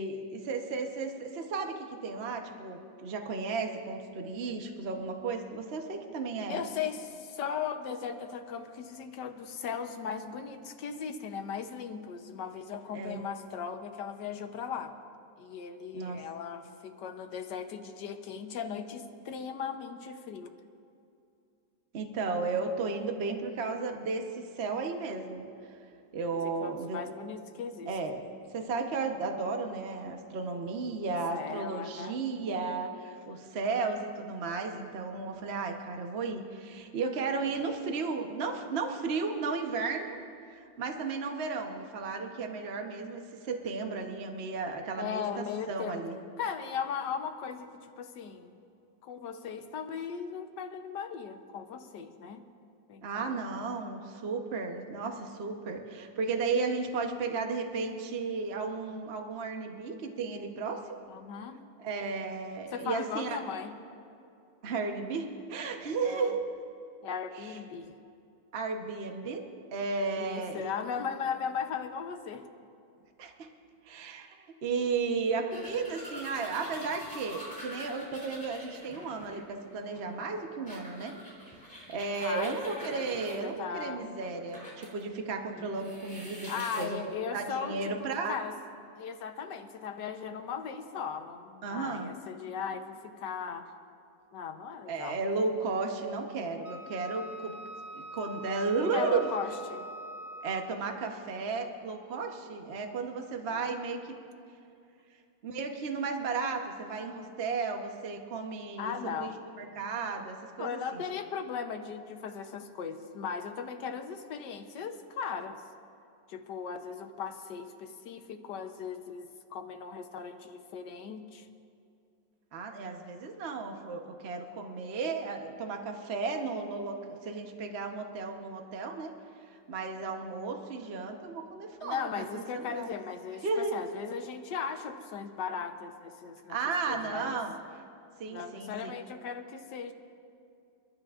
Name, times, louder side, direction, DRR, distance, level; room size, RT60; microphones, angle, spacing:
voice 1, 0.0-6.7 12.9-13.3 15.9-16.2 21.9-25.4 26.1-27.0 27.9-28.2 28.5-40.2 40.6-46.2 53.0-61.0 61.8-63.4 64.6-66.4 67.4-67.6 68.5-69.4 69.7-71.0 73.2-73.5 73.8-81.1 81.7-86.5 86.8-88.4 91.6-92.1 94.9-97.6 97.9-99.3 100.4-104.2 105.4-109.3 109.6-111.0 122.5-129.1 129.7-132.9 133.4-133.8 136.5-137.5 138.2-138.9, right 4 dB, 40° right, 4 dB, 1.0 m, -34 dB
voice 2, 6.5-14.9 15.4-20.5 26.3-27.9 31.3-32.2 45.0-46.0 46.4-48.6 49.0-52.5 52.9-53.4 61.1-61.6 62.7-63.7 66.0-66.3 67.0-67.9 70.2-72.5 82.2-82.6 82.9-84.1 86.5-88.5 88.9-93.7 94.3-95.2 98.9-99.9 103.5-103.7 108.8-109.4 110.6-115.6 116.3-121.5 131.8-136.6 136.9-137.4 138.3-139.9, left 7 dB, 70° left, 7 dB, 1.4 m, -38 dB
sound 1, 75.5-85.0 85.5-86.8, equal, 5° left, 2.9 m, -46 dB
Wind instrument woodwind instrument, 96.6-100.8, right 1 dB, 65° right, 0.6 m, -44 dB
29.5 x 12.5 x 2.5 m, 2.5 s
omnidirectional pair, 2.1 m